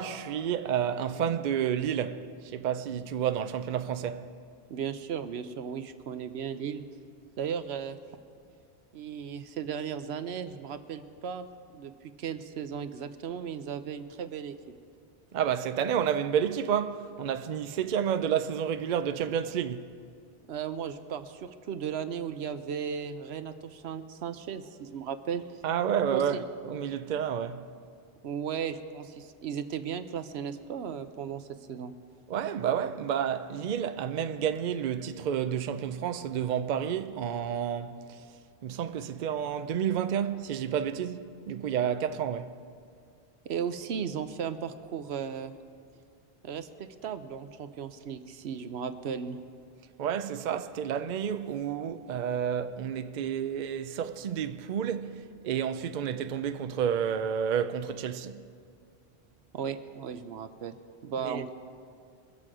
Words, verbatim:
Je suis euh, un fan de Lille. Je sais pas si tu vois dans le championnat français. Bien sûr, bien sûr, oui, je connais bien Lille. D'ailleurs, euh, il- ces dernières années, je me rappelle pas depuis quelle saison exactement, mais ils avaient une très belle équipe. Ah bah cette année on avait une belle équipe, hein. On a fini septième de la saison régulière de Champions League. Euh, moi, je parle surtout de l'année où il y avait Renato San- Sanchez, si je me rappelle. Ah ouais, ouais, ouais. Aussi, Au milieu de terrain, ouais. ouais, je pense qu'ils ils étaient bien classés, n'est-ce pas, euh, pendant cette saison. Ouais, bah ouais. Bah Lille a même gagné le titre de champion de France devant Paris en... Il me semble que c'était en deux mille vingt et un, si je dis pas de bêtises. Du coup, il y a quatre ans, ouais. Et aussi, ils ont fait un parcours euh, respectable en Champions League, si je me rappelle. Ouais, c'est ça. C'était l'année où euh, on était sorti des poules et ensuite on était tombé contre, euh, contre Chelsea. Oui, oui, je me rappelle. Bah, Mais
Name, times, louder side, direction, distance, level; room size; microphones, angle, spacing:
voice 1, 0.0-4.2 15.3-19.9 25.6-27.6 32.3-38.0 38.6-42.5 50.0-58.4 61.2-61.4, right 8 dB, 55° right, 0.6 m, -30 dB
voice 2, 4.7-6.8 7.4-8.0 8.9-11.5 11.7-11.9 12.2-14.5 20.5-25.4 26.1-26.4 28.2-31.9 43.5-45.5 46.4-49.4 59.5-60.8 61.0-61.5, right 7 dB, 80° right, 0.9 m, -36 dB
22.5 x 7.6 x 4.8 m
omnidirectional pair, 1.1 m